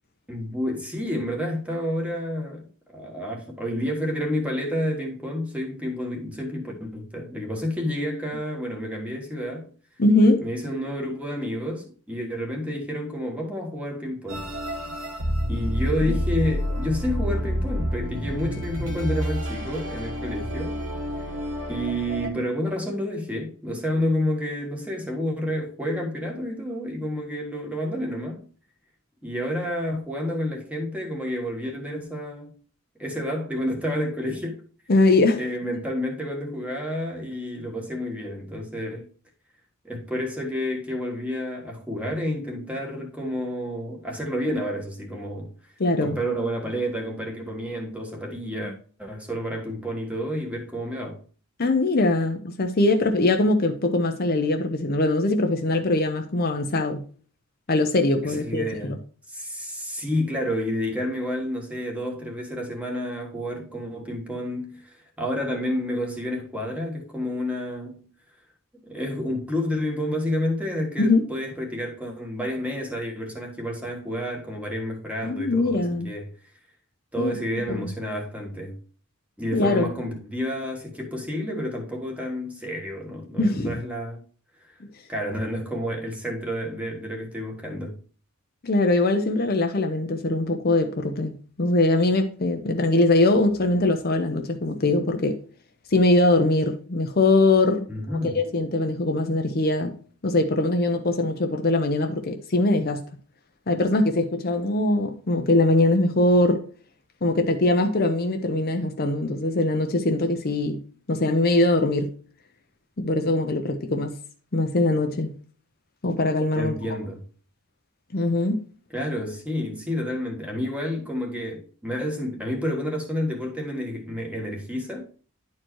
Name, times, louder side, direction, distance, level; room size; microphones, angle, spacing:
voice 1, 0.3-9.7 10.4-14.6 15.5-20.8 21.7-28.4 29.2-32.5 33.0-34.6 35.4-39.1 39.8-45.5 46.0-51.2 58.2-58.9 59.3-68.1 68.8-76.3 77.1-78.8 79.4-84.2 85.1-88.0 97.9-98.4 116.6-117.2 118.9-125.0, equal, 5° right, 1.4 m, -30 dB
voice 2, 10.0-10.5 16.1-16.2 34.9-35.4 45.8-46.2 51.6-57.0 57.7-59.0 71.0-71.3 75.2-76.1 77.2-77.3 77.7-77.9 79.5-79.9 83.4-83.7 88.6-95.4 95.9-97.8 98.2-99.9 100.2-103.0 103.7-106.6 107.2-110.8 111.1-112.1 113.0-114.2 114.5-115.3 116.0-116.8 118.1-118.6, left 2 dB, 45° left, 0.7 m, -22 dB
sound 1, 14.3-22.3, equal, 70° right, 2.1 m, -28 dB
10.5 x 4.4 x 3.1 m
head